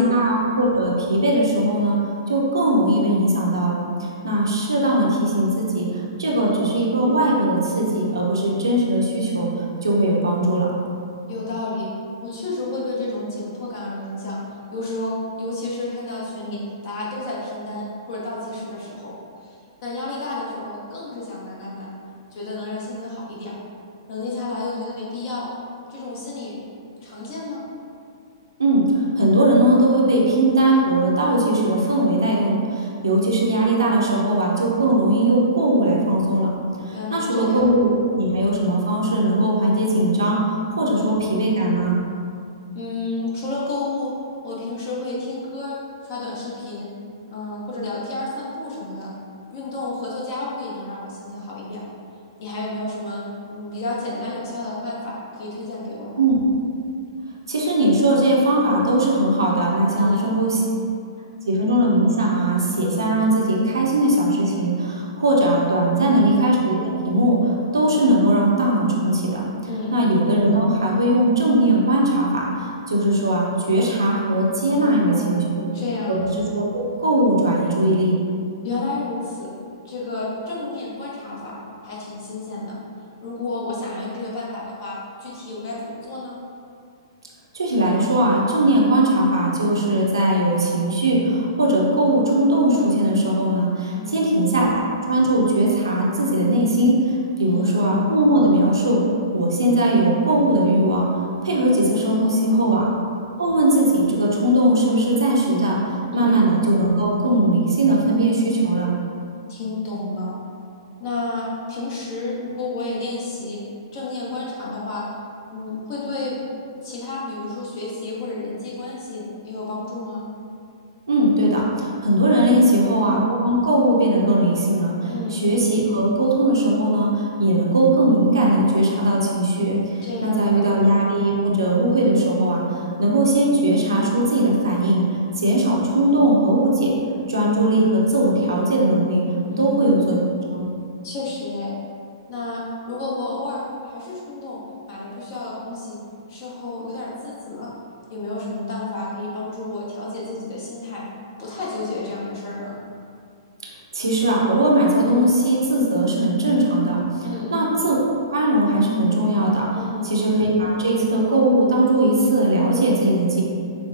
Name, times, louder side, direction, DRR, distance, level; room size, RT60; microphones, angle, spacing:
voice 1, 0.0-2.0 2.3-3.9 4.2-5.9 6.2-9.5 9.8-10.7 28.6-36.6 37.1-42.0 56.2-56.4 57.5-60.6 61.5-69.4 69.9-72.5 72.9-75.4 76.1-78.1 87.5-97.0 97.4-99.0 99.3-101.1 101.4-102.8 103.4-105.8 106.1-108.9 121.1-132.6 133.0-135.0 135.4-136.9 137.3-139.2 139.6-140.2 140.5-140.7 153.9-157.0 157.5-158.0 158.3-159.7 160.0-163.4, right 1 dB, 75° right, -3 dB, 0.8 m, -19 dB
voice 2, 11.3-11.9 12.2-14.4 14.7-19.1 19.4-21.9 22.3-23.6 24.1-25.5 25.9-26.7 27.0-27.6 36.9-37.7 40.8-41.1 42.7-44.1 44.4-46.9 47.3-49.1 49.5-51.8 52.4-53.2 53.5-56.2 60.0-60.2 65.9-66.3 69.7-69.9 74.7-76.2 78.6-79.5 79.8-82.8 83.2-86.4 93.9-94.6 97.4-97.8 102.0-102.8 106.1-106.4 109.5-110.4 111.0-113.6 113.9-115.0 115.5-116.4 116.8-120.2 122.5-122.9 125.1-125.4 130.0-130.8 139.5-139.8 141.0-141.7 142.3-144.6 144.9-146.0 146.3-147.7 148.1-151.0 151.4-152.8 157.2-157.6 159.7-160.1, left 2 dB, 45° left, -5 dB, 1.1 m, -30 dB
6.7 x 2.3 x 2.6 m, 2.4 s
figure-of-eight pair, 115°, 2 cm